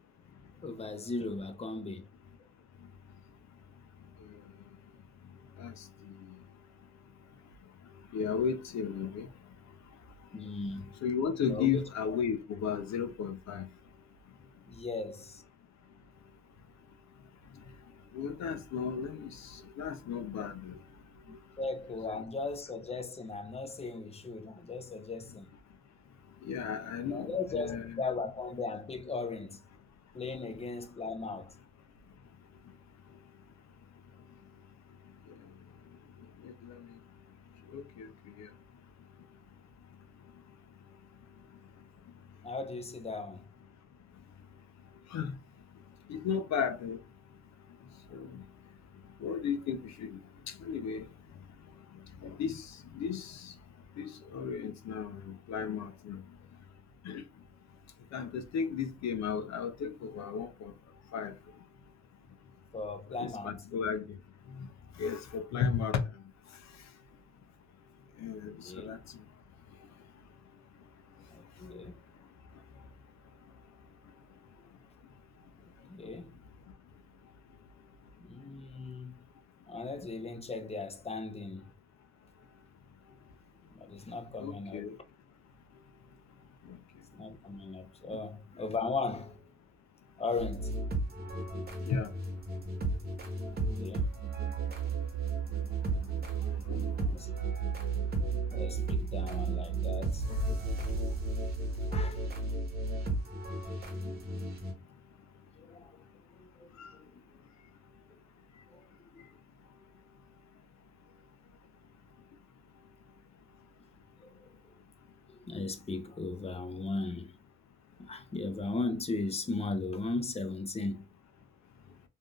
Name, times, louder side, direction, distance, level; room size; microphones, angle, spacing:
voice 1, 0.6-2.1 10.3-10.9 11.5-11.8 12.1-12.2 14.7-15.4 18.0-18.1 21.3-25.5 27.1-29.6 30.1-31.6 42.4-43.5 48.1-48.2 62.7-63.6 68.6-68.9 71.3-72.0 75.9-76.4 78.2-79.3 79.7-81.7 83.7-84.9 87.1-89.6 90.2-90.8 93.4-94.1 96.1-96.3 96.9-97.3 98.5-100.4 100.8-101.1 101.9-102.3 105.5-106.0 106.3-107.4 108.1-108.2 108.7-109.3 114.2-114.7 115.3-117.4 118.0-121.0, left 3 dB, 20° left, 0.6 m, -38 dB
voice 2, 8.1-9.3 11.0-13.7 18.1-19.4 19.8-20.8 26.4-28.0 36.4-36.8 37.7-38.1 38.4-38.5 45.1-45.3 46.1-47.0 48.1-48.4 49.2-50.2 50.6-51.1 52.2-52.7 52.9-53.5 54.0-56.2 57.0-57.2 58.1-60.7 61.1-61.3 63.2-64.0 65.0-66.0 68.2-69.0 84.4-85.0 91.9-92.1 96.7-96.9 106.8-106.9, left 7 dB, 65° left, 0.6 m, -34 dB
sound 1, 90.4-104.7, right 3 dB, 30° right, 1.1 m, -33 dB
3.4 x 2.6 x 2.3 m
cardioid pair, 90°, 30 cm